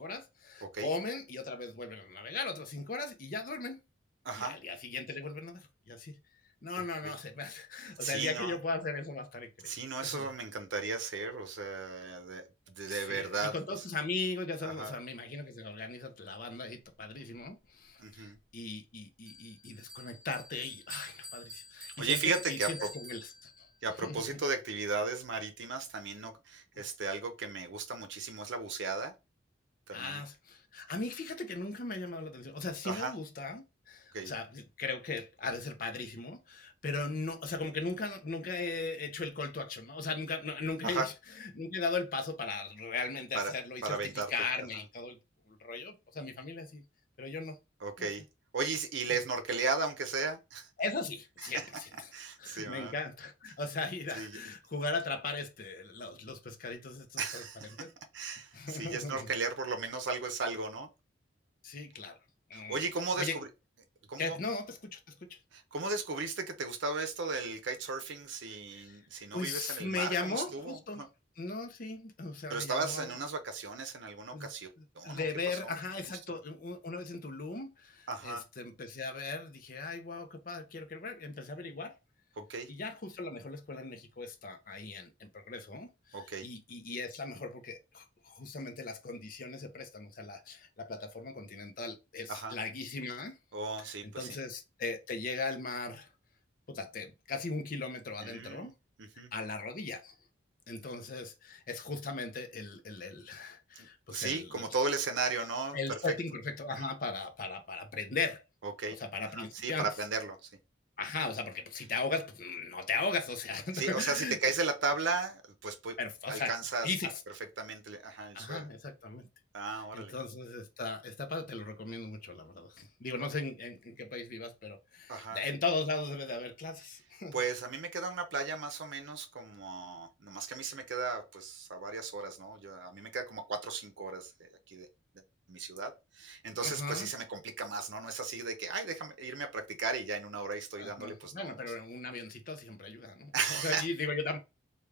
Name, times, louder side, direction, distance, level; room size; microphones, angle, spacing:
voice 1, 0.0-3.8 4.4-6.2 6.6-9.8 10.0-10.3 12.9-23.7 24.0-24.2 26.8-26.9 29.9-45.2 45.5-46.8 47.2-47.6 48.0-48.1 49.1-49.2 50.8-52.1 52.4-57.4 57.8-57.9 58.5-59.3 61.6-62.2 62.5-62.9 63.2-63.4 64.2-65.4 68.7-69.0 69.3-71.1 71.4-73.1 74.3-74.5 74.8-82.0 82.7-93.4 93.8-96.1 96.7-98.7 99.3-100.2 100.7-104.6 105.7-108.4 109.0-109.9 111.0-114.4 116.0-116.5 116.8-117.2 118.3-119.3 119.7-127.4 136.6-137.1 140.8-144.4, left 3 dB, 45° left, 0.6 m, -38 dB
voice 2, 4.2-4.6 7.0-7.1 8.0-8.6 9.7-13.5 14.6-14.9 18.0-18.4 22.0-22.9 23.8-29.1 29.9-30.2 32.8-33.1 34.1-34.3 40.8-41.1 43.3-43.5 43.8-44.5 47.8-48.2 48.5-50.7 51.4-51.5 52.1-52.9 54.1-54.3 57.2-57.8 58.1-60.9 62.5-63.5 64.1-64.4 65.5-71.1 72.5-75.3 75.6-75.7 76.0-76.4 78.1-78.4 82.4-82.7 86.1-86.5 92.3-92.6 93.5-94.3 98.2-98.7 99.0-99.3 103.8-106.0 106.8-106.9 108.6-109.0 109.3-110.5 113.7-115.9 116.3-116.9 117.6-118.7 119.5-120.1 125.1-125.4 127.3-134.9 135.5-141.5 143.3-143.8, right 4 dB, 80° right, 0.6 m, -36 dB
Bell, 19.3-23.8, equal, 25° right, 1.4 m, -46 dB
3.4 x 2.3 x 3.3 m
head